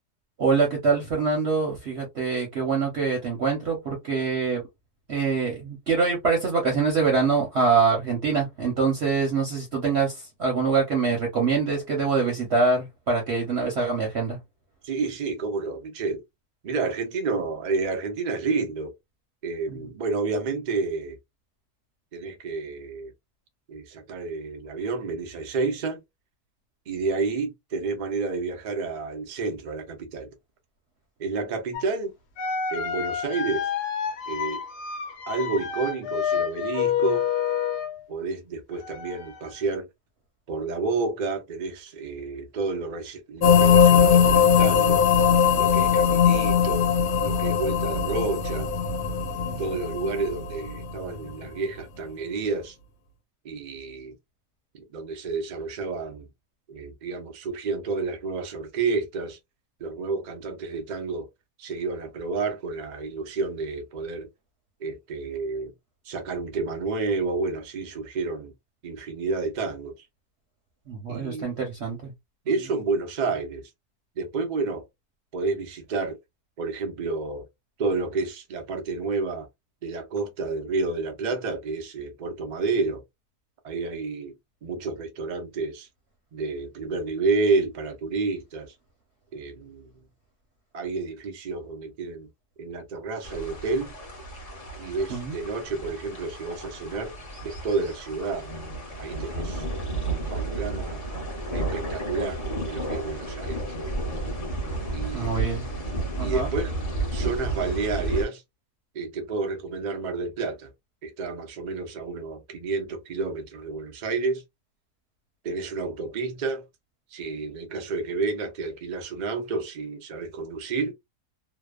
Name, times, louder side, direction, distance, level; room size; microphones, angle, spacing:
voice 1, 0.4-4.6 5.1-14.4 19.7-19.9 49.5-49.6 70.9-72.1 95.1-95.4 105.1-105.7 106.2-106.5, right 4 dB, 55° right, 0.8 m, -24 dB
voice 2, 14.8-16.2 16.6-18.9 19.4-21.2 22.1-23.1 23.7-26.0 26.9-30.3 31.2-32.1 32.7-33.7 34.3-34.6 35.3-37.3 38.1-39.9 40.5-45.0 45.6-46.9 47.2-48.7 49.6-52.8 53.4-54.1 54.7-56.3 56.7-59.4 59.8-61.3 61.6-64.3 64.8-65.7 66.0-68.5 68.8-69.9 71.1-71.5 72.5-73.7 74.2-74.9 75.3-76.2 76.6-77.5 77.8-79.5 79.8-83.0 83.6-84.3 84.6-85.9 86.3-88.7 89.3-89.9 90.7-92.3 92.6-93.9 94.8-97.1 97.4-98.5 99.0-99.6 100.1-101.0 101.5-103.7 104.9-105.6 106.2-106.7 107.1-108.4 108.9-110.7 111.0-114.4 115.4-116.6 117.1-120.9, right 4 dB, 90° right, 0.4 m, -30 dB
sound 1, 31.7-31.8 32.4-38.0 38.7-39.6, left 8 dB, 90° left, 1.2 m, -29 dB
sound 2, 43.4-51.2, left 7 dB, 70° left, 1.1 m, -20 dB
sound 3, 93.2-108.3, right 2 dB, 30° left, 0.7 m, -32 dB
2.7 x 2.1 x 2.2 m
omnidirectional pair, 1.7 m